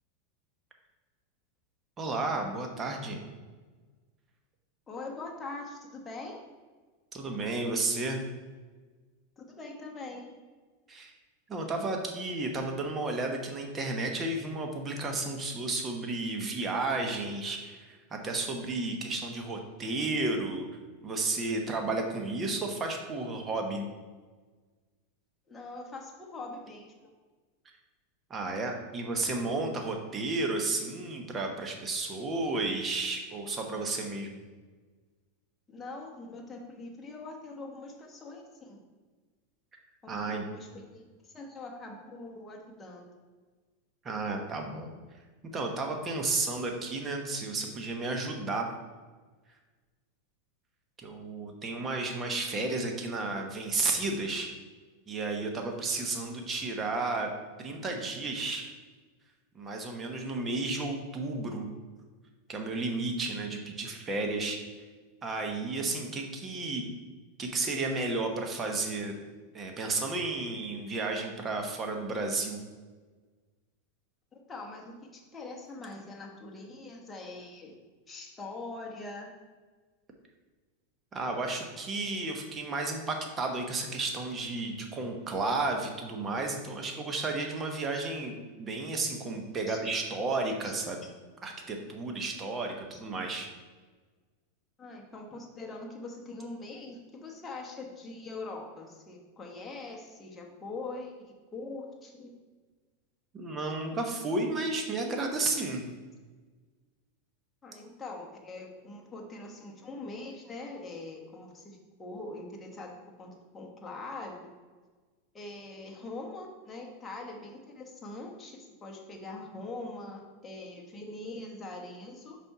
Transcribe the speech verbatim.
Olá, boa tarde. Oi, boa tarde, tudo bem? Tudo bem, e você? Tudo bem também. Não, eu tava aqui, tava dando uma olhada aqui na internet, aí vi uma publicação sua sobre viagens, até sobre questão de roteiro. Você trabalha com isso ou faz por hobby? Não, eu faço por hobby mesmo. Ah, é? E você monta roteiro assim para as pessoas ou só para você mesmo? Não, no meu tempo livre eu atendo algumas pessoas, sim. Como eu Ah, tenho en- experiência, né, eu acabo ajudando. ah, tá bom. Então, eu tava pensando aqui, né, se você podia me ajudar. Que eu tenho umas, umas férias aqui na vencidas e aí eu tava precisando tirar trinta dias, mais ou menos no mês de outubro, que é o meu limite, né, de pedir férias. Aí, assim, o que que, que que seria melhor para fazer, é, pensando em viagem para fora do Brasil? Então, mas o que te interessa mais? É natureza? É história? Ah, eu acho que eu fiquei mais impactado aí com essa questão de, de conclave e tudo mais, então acho que eu gostaria de uma viagem bem assim, com pegada histórica, sabe? Arquitetura histórica, tudo mais. Ah, então, considerando que você tem um mês, o que você acha de Europa? Você conhece? Já foi? Curte? Não, nunca fui, mas me agrada sim. Ah, então, é um roteiro assim de um mês, né? É, como você ficou interessado por conta do conclave, é, Roma, né? Itália, bem interessante. Você pode pegar Roma, é, Veneza, Arezzo.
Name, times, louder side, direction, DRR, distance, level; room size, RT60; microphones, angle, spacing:
voice 1, 2.0-3.2 7.1-8.2 10.9-11.1 11.5-20.7 21.0-23.8 28.3-34.4 40.1-40.4 44.0-44.9 45.5-48.7 51.0-54.5 55.1-57.3 57.6-58.7 59.5-61.7 62.5-64.6 65.2-66.8 67.4-69.1 69.5-72.6 81.1-91.0 91.4-93.5 103.3-105.8, right 3 dB, 20° right, 3 dB, 0.9 m, -32 dB
voice 2, 4.9-6.4 9.4-10.3 25.5-27.1 35.7-38.8 40.0-43.0 74.3-77.7 78.1-79.3 89.7-89.8 90.6-90.7 91.0-91.1 94.8-101.1 101.5-102.3 107.6-111.7 112.0-113.3 113.5-114.5 115.3-122.4, left 2 dB, 15° left, 0 dB, 1.2 m, -43 dB
5.2 x 4.2 x 4.7 m, 1.4 s
supercardioid pair, 130°, 0 cm